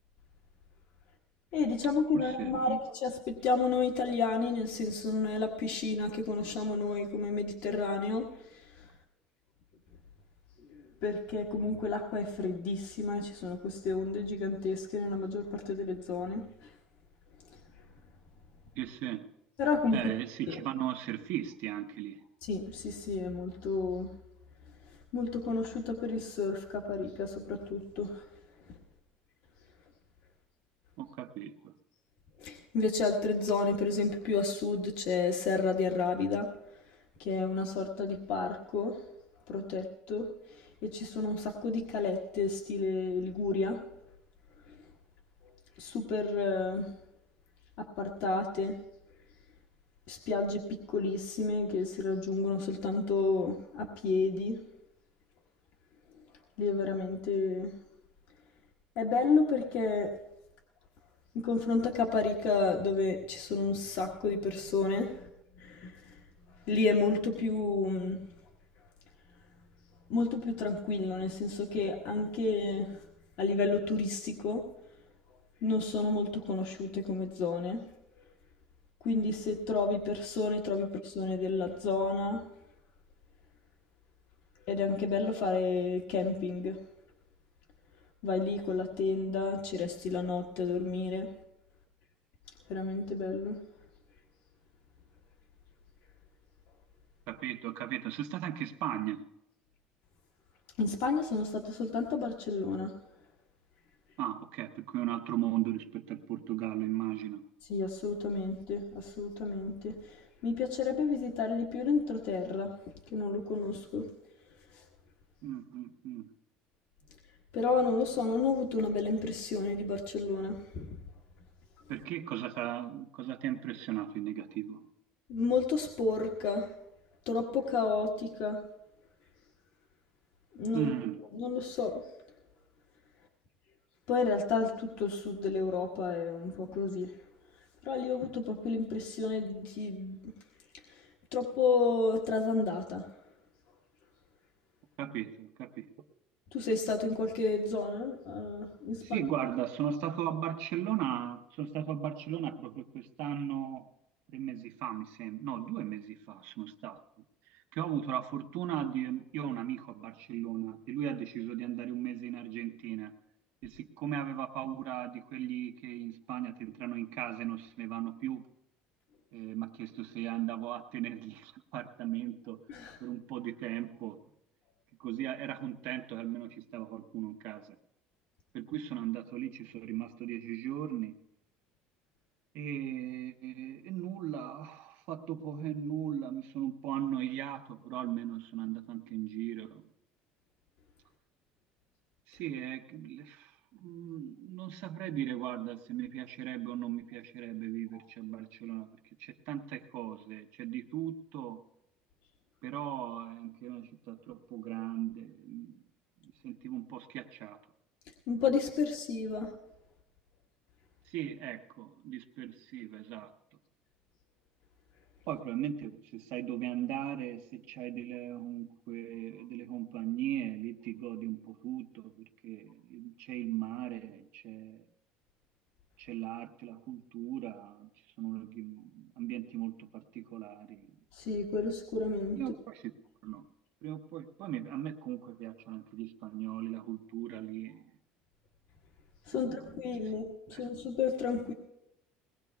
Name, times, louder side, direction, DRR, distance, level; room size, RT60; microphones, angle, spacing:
voice 1, 1.5-8.3 11.0-16.5 19.6-20.0 20.5-20.6 22.4-24.1 25.1-28.2 32.4-36.5 37.2-39.0 39.5-40.3 40.8-43.8 45.8-46.9 47.8-48.7 50.1-54.6 56.6-57.7 59.0-60.1 61.3-65.3 65.6-65.9 66.7-68.2 70.1-73.0 73.4-74.6 75.6-77.8 79.0-82.4 84.7-86.8 88.2-91.3 92.7-93.6 100.8-102.9 107.7-110.2 110.4-112.7 113.1-114.1 117.5-120.8 125.3-126.7 127.3-128.6 130.5-130.9 131.3-132.0 134.1-137.1 137.8-140.2 141.3-143.0 146.5-149.3 172.7-173.0 208.3-209.5 231.1-232.4 239.3-241.5, left 4 dB, 75° left, 0 dB, 1.5 m, -31 dB
voice 2, 2.1-2.8 18.8-19.3 19.9-22.2 31.0-31.7 97.3-99.2 104.2-107.5 115.4-116.3 121.9-124.9 130.7-131.2 145.0-145.9 149.0-153.9 154.3-157.0 157.5-163.1 163.6-168.5 169.3-172.6 173.0-174.2 175.0-177.8 178.5-181.2 182.5-189.8 192.3-198.9 199.2-201.6 202.6-205.8 206.2-207.6 211.1-213.3 215.3-224.8 226.0-227.9 228.2-230.9 232.3-232.9 233.2-233.4 233.8-237.8 239.3-239.7 240.0-240.1 240.5-240.6, right 12 dB, 70° right, 5 dB, 0.9 m, -37 dB
21.5 x 19.0 x 2.3 m, 0.89 s
cardioid pair, 135°, 4 cm